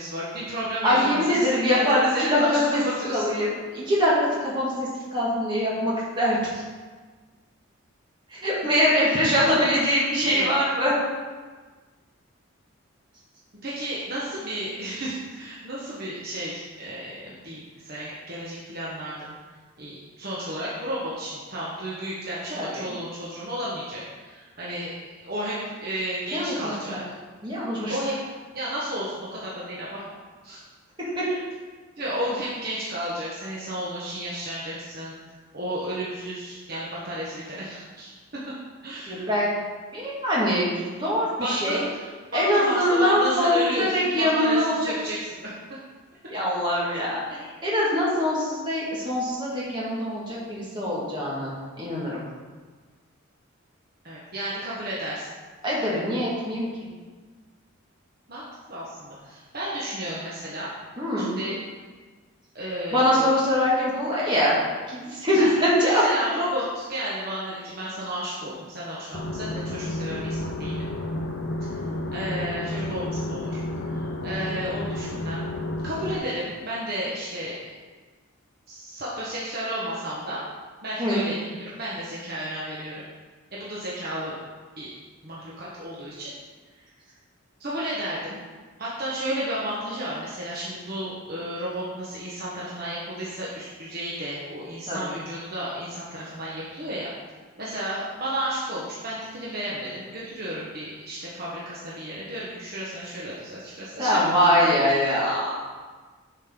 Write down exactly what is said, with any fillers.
var. Bir problem Ay yemin yaşamışsınız. ederim yapardım ne kadar Kafamız sessiz kapatıyorsun. kalayım. iki dakika kafam sessiz kalsın diye yapmak isterdim. Benim refresh atabileceğim bir şey var mı? Peki nasıl bir nasıl bir şey eee, bir mesela gelecek planlarda bir sonuç olarak bu robot şimdi tamam duygu yüklenmiş ama Tabii. çoluğun çocuğun olamayacak. Hani o hep eee, genç Yalnız kalacak. olacak. Yalnız O olacak. hep ya nasıl olsun o kadar da değil ama ya o hep genç kalacak. Sen insan olduğun için yaşayacaksın. O ölümsüz yani bataryası biter. Ben yani doğru bir şey. En azından sonsuzda belki yanında olacak. Ya Allah'ım ya. En azından sonsuzda, sonsuza dek yanında olacak birisi olacağına inanırım. Evet, yani kabul edersin. Ederim. Niye etmeyeyim ki? Mantıklı aslında. Ben düşünüyorum mesela. Hmm. Şimdi e, Bana soru sorarken kolay ya. Kimse sence mesela robot geldi bana dedi ki ben sana aşık oldum. Sen de aşık oldun. Sen de çocuk seven bir insan değilim. Ee, çocuk olmuş olur. Ee, onun dışında kabul ederim. Ben de işte sapyoseksüel olmasam da belki Hı. öyle yapıyorum. Ben de zekaya önem veriyorum. E bu da zekalı bir mahlukat olduğu için kabul ederdim. Hatta şöyle bir avantajı var. Mesela şimdi bu e, robot nasıl insan tarafından yapıldıysa üst düzeyde o insan Tabii. vücudu da insan tarafından yapılıyor ya. Mesela bana aşık olmuş. Ben tipini beğenmedim. Götürüyorum bir işte fabrikasına bir yere. Diyorum ki şurasına şöyle düzelt, şurasına Sen şöyle var ya ya.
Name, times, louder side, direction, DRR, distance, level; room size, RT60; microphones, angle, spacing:
voice 1, 0.0-1.9 2.1-2.5 3.0-3.3 9.0-9.7 10.0-10.5 13.6-19.4 19.8-27.0 27.9-30.0 30.4-30.6 31.1-31.4 32.0-35.2 35.5-38.1 38.8-39.3 41.4-45.5 54.0-55.3 58.3-60.7 61.2-61.6 62.5-63.4 65.4-65.5 65.8-70.8 71.9-73.6 73.9-75.4 75.8-77.6 78.7-80.4 80.8-83.0 83.5-84.3 84.8-84.9 85.2-86.3 87.6-88.4 88.8-97.1 97.6-104.1 104.6-104.7, right 1 dB, 45° right, -7 dB, 1.3 m, -32 dB
voice 2, 0.8-2.8 3.1-3.5 3.7-6.6 8.3-10.9 22.6-23.0 26.3-27.0 27.4-28.0 31.2-31.3 39.1-39.5 39.9-41.8 42.3-45.0 46.3-52.2 55.6-56.9 61.0-61.3 62.9-66.0 81.0-81.2 94.9-95.1 104.0-105.6, equal, 20° right, -6 dB, 2.0 m, -23 dB
sound 1, 69.1-76.2, left 1 dB, 60° left, 0.9 m, -31 dB
10.5 x 5.3 x 3.8 m, 1.4 s
head